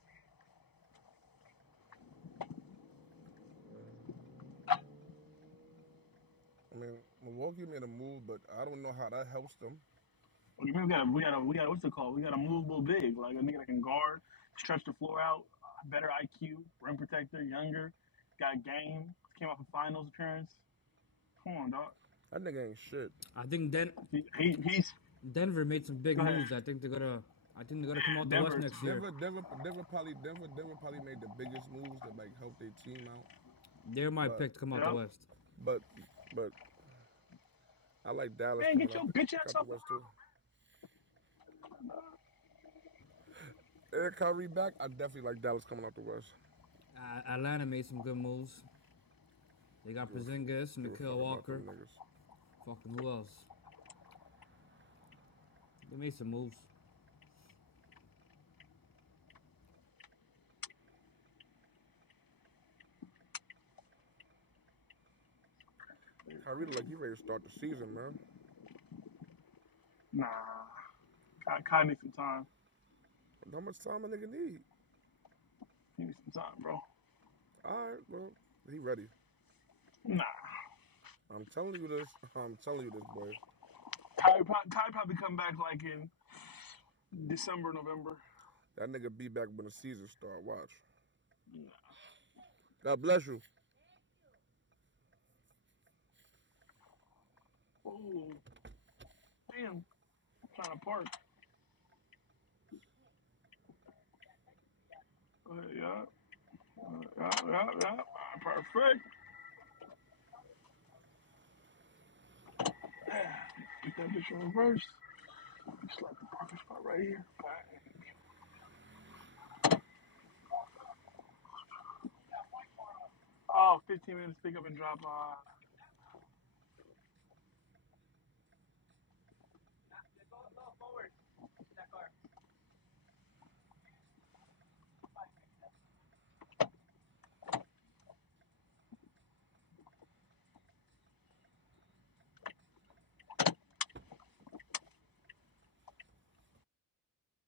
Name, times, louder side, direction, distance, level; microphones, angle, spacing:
voice 1, 2.2-2.8 3.7-5.1 5.8-5.9 10.6-17.9 18.4-19.1 19.4-20.5 21.5-21.9 24.1-24.9 26.2-26.5 27.9-28.9 29.4-29.6 30.9-31.0 31.4-31.6 31.9-32.3 32.9-33.1 33.4-33.5 34.7-35.0 38.6-40.0 41.6-42.2 43.5-43.6 53.0-53.1 53.9-54.0 63.0-63.1 65.9-66.0 66.3-66.9 67.2-67.4 68.1-68.2 68.6-69.4 70.1-70.9 71.4-72.5 76.0-76.9 80.0-80.8 81.0-81.2 83.3-83.4 83.7-86.8 87.1-88.5 91.5-91.9 97.8-98.4 99.5-99.8 100.5-101.2 102.7-102.8 104.9-105.0 105.5-106.1 106.8-109.9 110.3-110.4 112.6-118.1 119.4-119.8 120.5-121.2 121.5-123.1 123.5-125.5 126.1-126.2 129.9-130.0 130.3-131.1 131.4-131.5 131.8-132.1 135.2-135.3 136.6-136.7 137.4-137.6 142.4-142.5 143.4-143.6 144.5-144.6, left 6 dB, 65° left, 5.6 m, -36 dB
voice 2, 6.7-9.8 22.3-23.1 28.8-33.2 34.2-34.4 35.6-36.1 36.3-36.5 38.0-39.0 39.5-40.0 43.3-43.5 43.9-46.2 50.1-50.2 50.8-51.8 66.4-68.2 73.5-74.6 77.6-78.3 78.7-79.1 81.3-82.1 82.3-83.3 88.8-90.7 92.0-92.1 92.4-92.5 92.8-93.4 118.8-119.3, right 3 dB, 30° right, 7.0 m, -40 dB
voice 3, 23.4-24.0 25.2-27.3 27.5-29.0 33.8-35.1 46.9-48.7 49.8-51.6 52.7-53.4 55.9-56.6, left 5 dB, 45° left, 2.7 m, -37 dB
cardioid pair, 80°, 38 cm